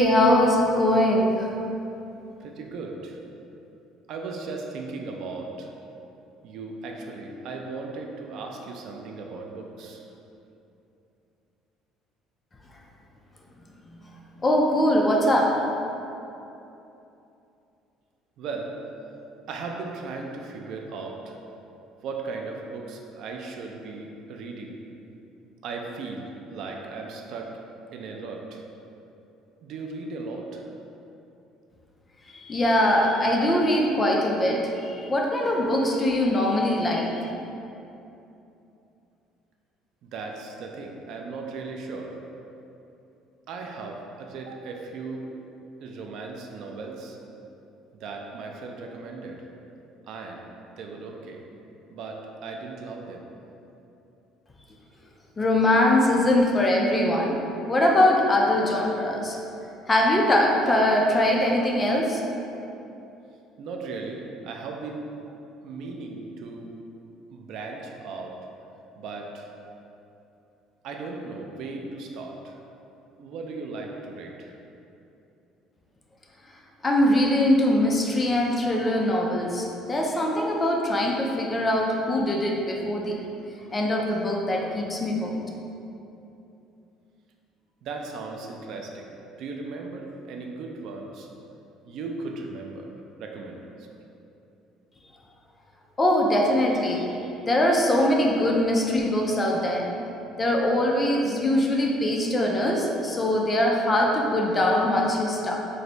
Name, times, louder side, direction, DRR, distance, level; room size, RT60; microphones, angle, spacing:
voice 1, 0.0-1.5 13.9-14.0 14.4-15.6 32.3-37.3 55.4-57.4 57.7-59.4 59.9-62.2 76.8-83.2 83.7-85.3 96.0-97.1 97.4-99.9 100.4-105.5, left 1 dB, 20° left, -1 dB, 0.3 m, -22 dB
voice 2, 2.4-3.2 4.1-5.7 6.4-10.0 18.4-18.7 19.5-21.4 22.0-24.8 25.6-27.5 27.9-28.6 29.6-30.7 40.0-42.2 43.5-45.3 45.8-47.2 47.9-49.4 50.1-50.5 50.8-51.4 51.9-53.3 63.6-65.1 65.6-66.7 67.3-68.4 69.0-69.5 70.8-72.6 73.2-74.6 87.8-89.1 89.4-91.3 91.9-92.9 93.2-93.9, right 3 dB, 55° right, 1 dB, 0.4 m, -37 dB
3.9 x 2.6 x 3.2 m, 2.8 s
cardioid pair, 155°, 0 cm